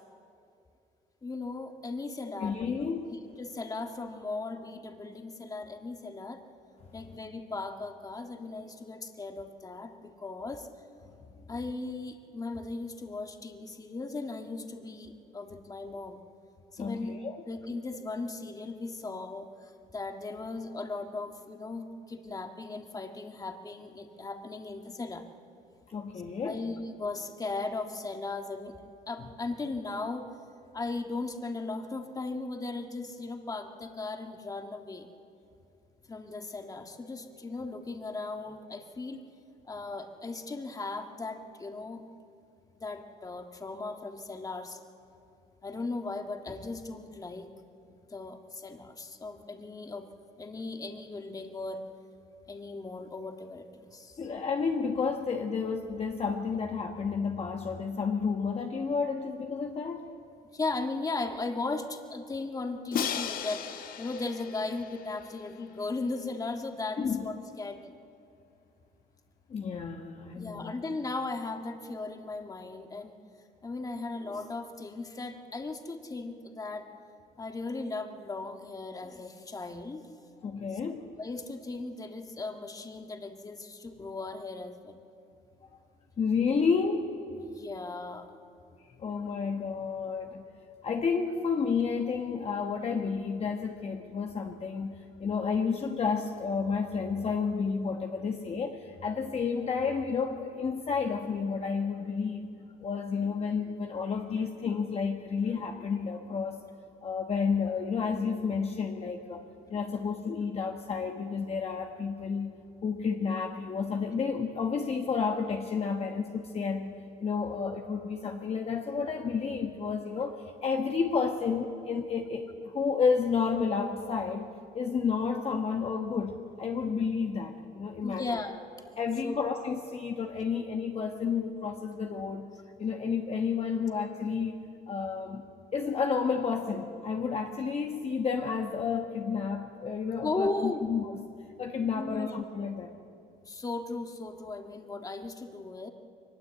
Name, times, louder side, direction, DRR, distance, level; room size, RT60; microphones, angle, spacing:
voice 1, 1.2-6.4 6.9-10.7 11.5-16.2 16.7-17.2 17.5-25.2 26.4-30.2 30.7-35.1 36.1-39.2 39.7-42.0 42.7-44.8 45.6-47.5 48.1-50.1 50.4-51.8 52.5-54.2 60.5-63.7 64.0-67.9 70.4-73.1 73.6-76.9 77.4-80.1 81.2-85.0 87.5-88.3 128.0-128.6 129.2-129.4 140.2-140.8 142.0-142.3 143.5-145.9, left 3 dB, 20° left, 5 dB, 1.8 m, -37 dB
voice 2, 2.4-3.1 16.8-17.4 25.9-26.6 54.2-60.0 67.0-67.2 69.5-70.7 80.4-81.1 86.2-87.1 89.0-90.4 90.8-94.9 95.2-102.5 102.8-106.6 107.0-109.4 109.7-112.5 112.8-116.9 117.2-124.5 124.7-128.2 129.0-132.5 132.8-134.5 134.9-135.4 135.7-141.1 141.6-142.9, left 5 dB, 35° left, 3 dB, 1.3 m, -31 dB
Crash cymbal, 62.9-65.9, left 8 dB, 60° left, 1.4 m, -36 dB
23.0 x 20.0 x 7.9 m, 2.5 s
cardioid pair, 110°, 17 cm